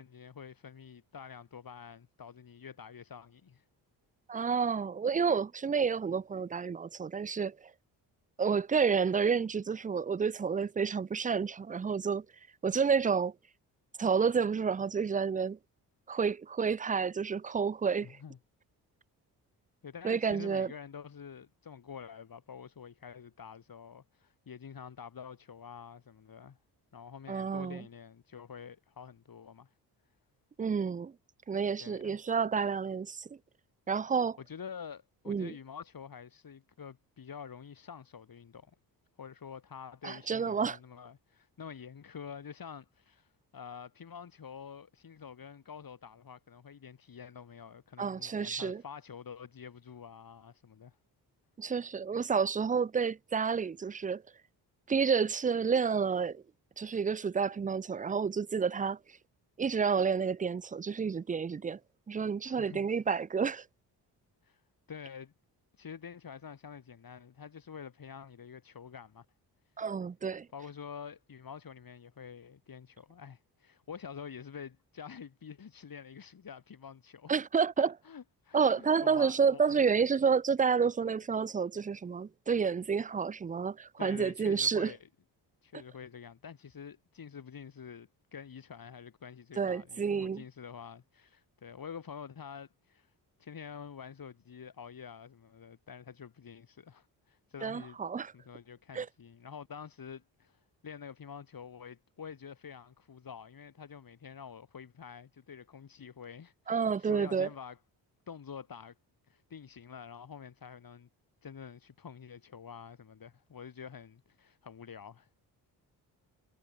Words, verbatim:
间会分泌大量多巴胺，导致你越打越上瘾。哦，我因为我身边也有很多朋友打羽毛球，但是我个人的认知就是我我对球类非常不擅长，然后我就我就那种球都接不住，然后就一直在那边挥挥拍，就是空挥，对，但所以是其实每感觉个人都是这么过来的吧。包括说我一开始打的时候，也经常打不到球啊什么的，然后后面多练一嗯练就会好很多嘛。嗯，可能也是也对，需要大量练习，然后我觉得，我觉得嗯羽毛球还是一个比较容易上手的运动，或者说它对于真的吗？新手没有那么那么严苛。就像呃乒乓球，新手跟高手打的话，可能会一点体验都没有，可嗯，能确连他实发球都接不住啊什么的。确实，我小时候被家里就是逼着去练了，就是一个暑假乒乓球，然后我就记得他一直让我练那个颠球，就是一直颠一直颠。我说你至少得颠个一百个。对，其实颠球还算相对简单的，它就是为了培养你的一个球感嘛。嗯，对，包括说羽毛球里面也会颠球，哎，我小时候也是被家里逼着去练了一个暑假乒乓球。哦，他我妈，当时说，当时原因是说，就大家都说那个乒乓球就是什么对眼睛好，什么缓解对，确实近视，会，确实会这样，但其实近视不近视跟遗传还是关系最对，大的。你基因，父母近视的话，对，我有个朋友他天天玩手机熬夜啊什么的，但是他就是不近视，这东西真好。怎么说就看基因。然后当时练那个乒乓球，我也我也觉得非常枯燥，因为他就每天让我挥拍，就对着空气挥，嗯，对说对对，要先把动作打定型了，然后后面才能真正的去碰一些球啊什么的，我就觉得很很无聊。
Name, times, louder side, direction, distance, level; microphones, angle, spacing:
voice 1, 0.0-3.6 18.0-18.4 19.8-26.6 26.9-29.7 31.8-32.2 34.5-38.7 39.2-51.0 62.4-62.9 64.4-64.6 64.9-65.3 65.8-69.3 70.5-77.3 77.8-79.7 84.0-85.0 85.6-93.1 93.4-98.0 98.3-107.8 108.3-108.9 109.3-111.1 111.4-115.3, left 7 dB, 55° left, 5.8 m, -47 dB
voice 2, 4.3-7.7 8.4-12.3 12.6-13.3 14.0-15.6 16.1-18.2 20.0-20.7 27.3-27.8 30.6-31.1 31.5-33.3 33.9-34.4 35.3-35.5 40.0-40.8 48.0-48.8 51.6-54.2 54.9-56.4 56.8-59.0 59.6-61.8 62.1-63.7 69.8-70.5 77.3-77.9 78.5-84.9 89.6-90.4 97.6-98.3 98.9-99.1 106.7-107.5, right 6 dB, 20° right, 0.4 m, -30 dB
cardioid pair, 65°, 42 cm